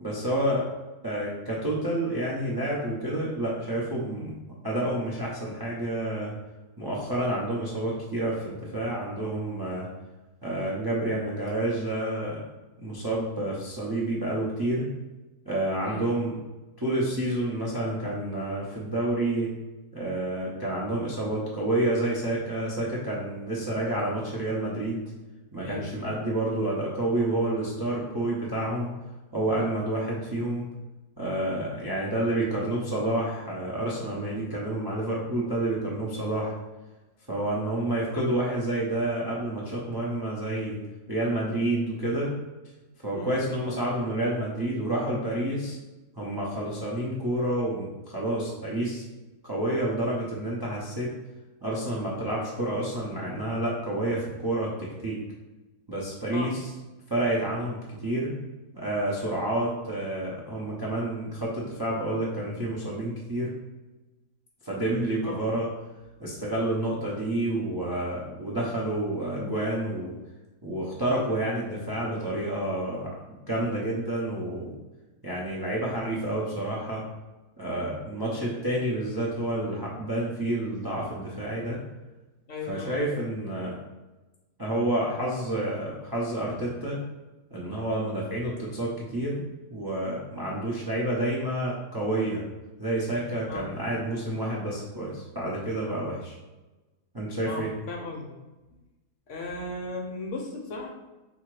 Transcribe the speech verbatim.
بس هو آه، كتوتال يعني لعب وكده، لا شايفهم أدائهم مش أحسن حاجة. مؤخرا عندهم إصابات كتيرة في الدفاع، عندهم آه، آه، جابريال مجاراش ده مصاب في الصليبي بقاله كتير. آه، امم. عندهم طول السيزون مثلا كان آه، في الدوري آه، كان عندهم إصابات قوية زي ساكا. ساكا كان لسه راجع على ماتش ريال مدريد، ما ايوه. كانش مأدي برضو أداء قوي، وهو الستار بوي بتاعهم، هو أجمد واحد فيهم. آه، يعني ده اللي بيقارنوه بصلاح. آه، أرسنال لما يجي يتكلموا مع ليفربول ده اللي بيقارنوه بصلاح. فهو إن هم يفقدوا واحد زي ده قبل ماتشات مهمة زي ريال مدريد وكده. فهو امم. كويس ان هم صعدوا من ريال مدريد وراحوا لباريس. هم خلصانين كورة وخلاص. باريس قوية لدرجة ان انت حسيت ارسنال ما بتلعبش كورة اصلا، مع انها لا قوية في الكورة التكتيك. بس اه. باريس فرقت عنهم كتير. آه سرعات، آه هم كمان خط الدفاع بقول لك كان فيه مصابين كتير. فديمبلي اه. وكفارا استغلوا النقطة دي و... ودخلوا أجوان و... واخترقوا يعني الدفاع بطريقة جامدة جدا. ويعني لعيبة حريفة أوي بصراحة. آه، الماتش التاني بالذات هو اللي بان فيه الضعف الدفاعي ده. ايوه. فشايف إن هو حظ حظ أرتيتا إن هو مدافعينه بتتصاب كتير وما عندوش لعيبة دايمة قوية. زي ساكا اه. كان قاعد موسم واحد بس كويس، بعد كده بقى وحش. انت شايف اه، ايه؟ فاهم قصدك. أم، بص بصراحة،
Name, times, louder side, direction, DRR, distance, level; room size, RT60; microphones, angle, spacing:
voice 1, 0.0-0.7 1.0-4.3 4.6-6.3 6.8-9.9 10.4-12.4 12.8-14.9 15.5-16.3 16.8-19.5 19.9-25.0 25.5-28.9 29.3-30.6 31.2-36.5 37.3-40.8 41.1-42.3 43.0-45.8 46.2-49.0 49.4-51.1 51.6-55.2 55.9-56.6 57.1-58.4 58.7-63.5 64.6-65.7 66.2-70.1 70.6-73.2 73.5-74.7 75.2-77.0 77.6-81.8 82.7-83.8 84.6-87.0 87.5-89.4 89.7-92.5 92.8-96.4 97.1-97.7, right 1 dB, 40° right, -5 dB, 0.3 m, -29 dB
voice 2, 82.5-83.2 93.5-93.7 97.4-98.3 99.3-100.9, left 2 dB, 60° left, -1 dB, 0.9 m, -36 dB
3.8 x 2.8 x 4.6 m, 1.1 s
omnidirectional pair, 1.7 m